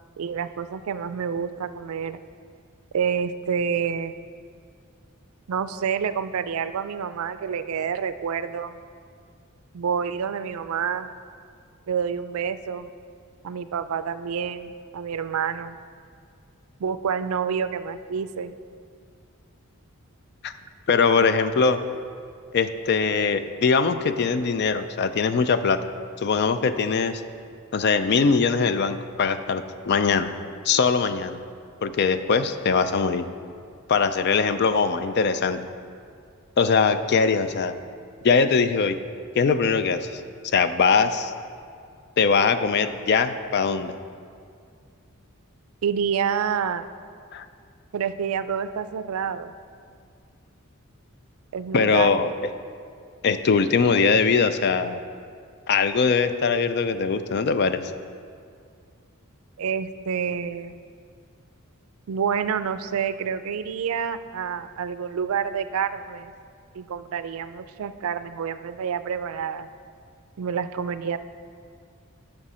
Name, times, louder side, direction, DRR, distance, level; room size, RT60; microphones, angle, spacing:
voice 1, 0.2-2.2 2.9-4.1 5.5-8.8 9.7-11.1 11.9-12.9 13.4-15.8 16.8-18.5 45.8-46.8 47.9-49.5 51.5-52.3 59.6-60.8 62.1-66.3 66.7-69.7 70.4-71.2, right 7 dB, 80° right, 13 dB, 0.4 m, -28 dB
voice 2, 20.9-21.8 22.5-25.8 26.2-27.2 27.7-30.3 30.6-31.4 31.8-33.3 33.9-35.6 36.6-37.8 38.2-39.0 39.4-41.3 42.2-43.9 47.3-47.5 51.7-52.5 53.2-55.0 55.7-57.8, left 5 dB, 50° left, 11 dB, 0.4 m, -21 dB
11.0 x 6.3 x 4.2 m, 2.2 s
head